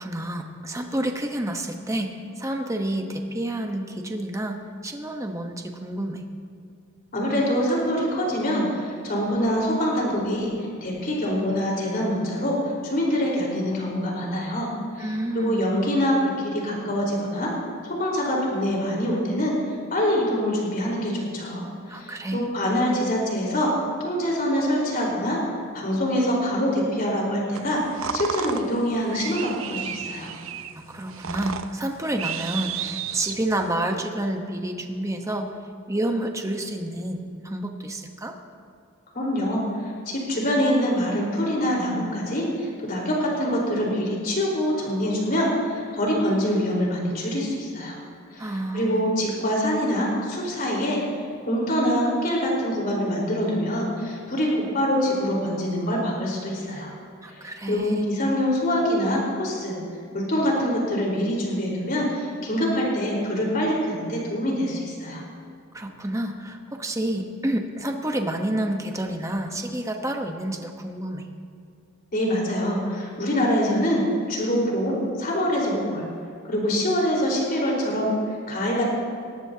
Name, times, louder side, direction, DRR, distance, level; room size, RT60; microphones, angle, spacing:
voice 1, 0.0-2.1 2.4-6.2 15.0-15.7 21.9-22.5 30.7-35.5 35.9-38.3 48.4-49.1 57.2-58.0 65.7-71.3, right 1 dB, 15° right, 4 dB, 1.1 m, -29 dB
voice 2, 7.1-12.6 12.8-14.7 14.9-17.5 17.8-19.5 19.9-21.6 21.9-23.7 24.0-25.4 25.7-27.8 28.1-30.3 39.1-48.0 48.3-51.0 51.4-56.9 57.2-59.8 60.1-65.2 72.1-74.0 74.3-76.0 76.4-79.0, equal, 45° left, -3 dB, 4.5 m, -25 dB
sound 1, 27.5-33.7, right 8 dB, 70° right, 0.6 m, -33 dB
19.0 x 18.0 x 2.9 m, 2.4 s
head